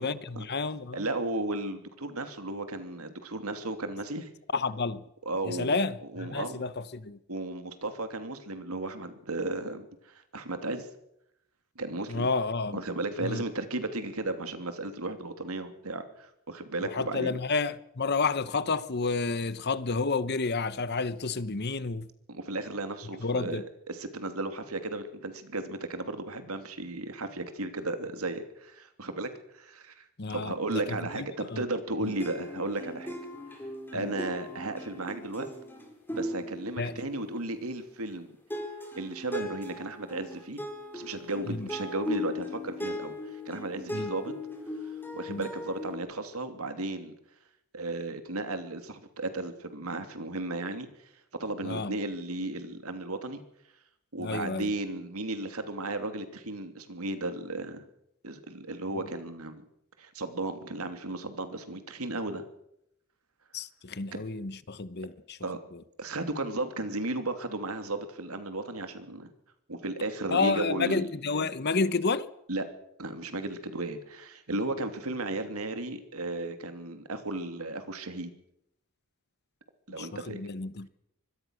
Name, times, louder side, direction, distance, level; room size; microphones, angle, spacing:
voice 1, 0.0-1.0 4.5-5.0 5.4-7.2 12.1-12.8 13.2-13.4 17.0-22.1 23.2-23.6 30.2-30.5 30.9-31.6 33.9-34.1 36.8-36.9 41.5-41.7 43.9-44.1 45.3-45.5 51.6-51.9 54.2-54.7 63.5-65.4 70.3-72.3 80.0-80.9, left 4 dB, 50° left, 1.0 m, -30 dB
voice 2, 0.9-4.3 5.2-6.6 7.3-10.9 11.7-12.3 12.7-17.4 22.3-33.2 33.9-35.5 36.1-38.4 39.0-40.6 40.9-43.1 43.4-44.3 45.1-47.1 47.7-50.9 51.4-53.4 54.1-57.9 58.2-59.6 60.0-62.4 65.4-65.6 66.0-69.3 69.7-71.1 72.5-72.7 73.0-78.3 79.9-80.4, right 2 dB, 75° right, 3.0 m, -35 dB
sound 1, 32.0-38.1 38.5-46.0, left 1 dB, 10° left, 4.6 m, -38 dB
25.0 x 21.5 x 6.5 m
head